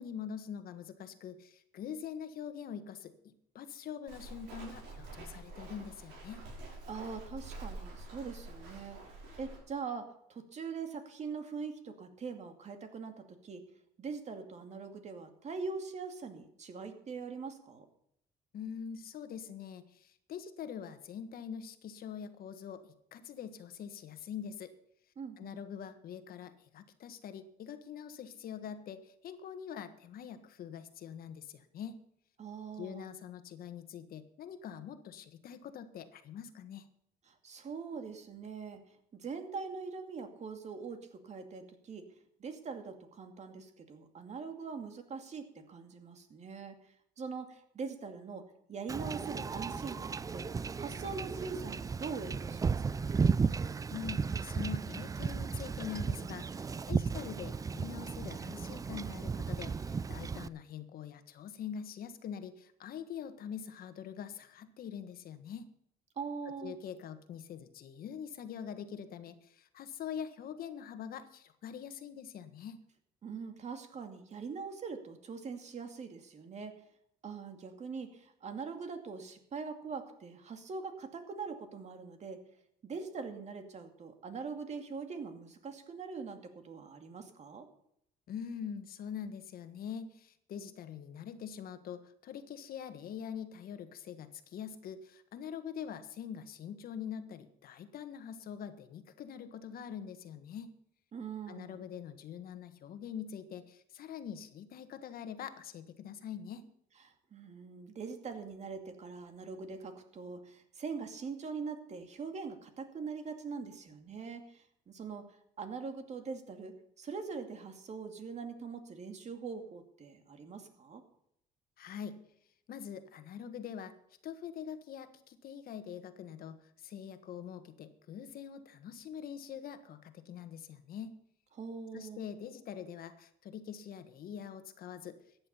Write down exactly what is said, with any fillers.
に戻すのが難しく、偶然な表現を生かす一発勝負の瞬間が強調されているんですよね。ああ、確かにそうですよね。え、じゃあ途中で作品の雰囲気とかテーマを変えたくなった時、デジタルとアナログでは対応しやすさに違いってありますか？うーん、そうですね。デジタルは全体の色調や構図を一括で調整しやすいんです。うん。アナログは上から描き足したり描き直す必要があって、変更には手間や工夫が必要なんですよね。あ柔軟あ。さの違いについて何かもっと知りたいことってありますかね？そうですね。全体の色味や構図を大きく変えたいとき、デジタルだと簡単ですけど、アナログは難しいって感じますね。そのデジタルのやり直せる安心感って発想の強さにどう影響しますか？うん、その影響についてなんですが、デジタルでやり直せる安心感があることで、大胆な変更や挑戦がしやすくなり、アイデアを試すハードルが下がっているんですよね。あ途中経あ。過を気にせず自由に作業ができるため、発想や表現の幅が広がりやすいんですよね。うん、確かにやり直せると挑戦しやすいですよね。あー逆にアナログだと失敗が怖くて発想が硬くなることもあるので、デジタルに慣れちゃうとアナログで表現が難しくなるなんてことはありますか？うん、そうなんですよね。デジタルに慣れてしまうと、取り消しやレイヤーに頼る癖がつきやすく、アナログでは線が慎重になったり、大胆な発想が出にくくなることがあるんですよね。うアナロん。グでの柔軟な表現について、さらに知りたいことがあれば教えてくださいね。うん、デジタルに慣れてからアナログで書くと線が慎重になって表現が硬くなりがちなんですよね。そのアナログとデジタルそれぞれで発想を柔軟に保つ練習方法ってありますか？はい。まず、アナログでは、一筆書きや利き手以外で描くなど、制約を設けて偶然を楽しむ練習が効果的なんですよね。そしてほう。デジタルでは、取り消しやレイヤーを使わず、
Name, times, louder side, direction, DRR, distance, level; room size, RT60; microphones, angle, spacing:
voice 1, 0.0-6.4 18.5-24.7 25.4-32.0 32.8-36.9 53.9-65.7 66.6-72.8 88.3-100.7 101.5-106.6 121.8-122.2 122.7-123.9 124.2-131.1 131.9-135.4, left 8 dB, 60° left, 10 dB, 1.5 m, -44 dB
Walk footsteps, 4.1-9.6, right 2 dB, 90° right, 5.7 m, -47 dB
voice 2, 6.9-13.7 14.0-17.9 25.2-25.7 32.4-33.1 37.3-42.1 42.4-50.5 50.8-53.2 66.2-66.7 73.2-76.8 77.2-82.4 82.8-87.7 101.1-101.8 107.0-121.0 131.5-132.2, right 5 dB, 40° right, 6 dB, 2.4 m, -43 dB
Wind / Ocean / Boat Water vehicle, 48.9-60.5, right 5 dB, 20° right, 0.4 m, -35 dB
14.5 x 9.8 x 5.6 m, 0.71 s
cardioid pair, 110°, 17 cm